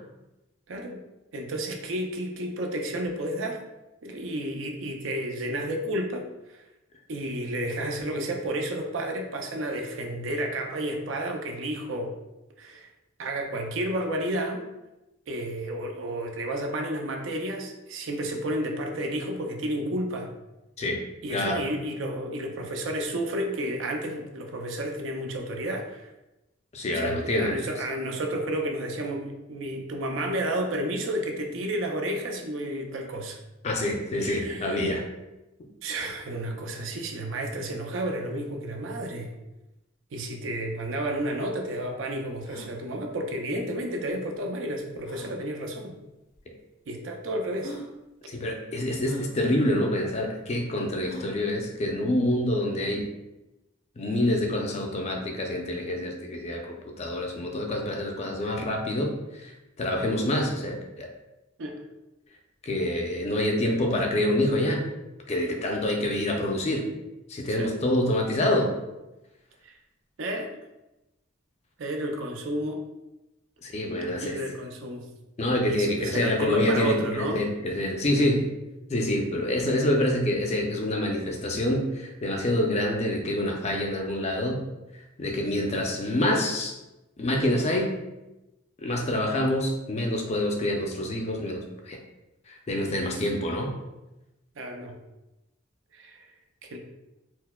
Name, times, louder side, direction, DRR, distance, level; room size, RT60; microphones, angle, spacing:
voice 1, 0.7-1.0 1.3-3.6 4.0-6.2 6.5-6.6 7.1-12.1 12.6-12.9 13.2-14.6 15.3-20.3 21.2-26.1 26.9-33.4 34.1-34.9 35.8-39.3 40.1-45.9 46.9-47.7 61.6-61.8 67.5-67.7 69.6-69.8 70.2-70.5 71.8-72.8 74.0-75.1 75.7-77.4 93.0-93.2 94.6-95.0 95.9-96.3 96.6-96.8, right 1 dB, 80° right, 3 dB, 0.5 m, -31 dB
voice 2, 21.3-21.6 26.7-27.6 33.6-35.0 48.3-53.1 54.0-59.5 59.8-61.1 62.6-64.9 65.3-66.9 67.3-68.7 73.6-74.4 75.4-78.5 78.9-84.7 85.2-86.8 87.2-88.0 88.8-92.0 92.5-93.7, left 1 dB, 35° left, 2 dB, 0.5 m, -26 dB
sound 1, 40.9-41.0 41.1-41.2 41.8-41.9 42.4-42.7 44.1-44.2 45.0-45.4 46.3-46.4 47.2-47.3 47.6-47.9 49.0-49.3 51.0-51.4, left 2 dB, 75° left, 0.9 m, -41 dB
4.3 x 2.0 x 2.2 m, 0.98 s
head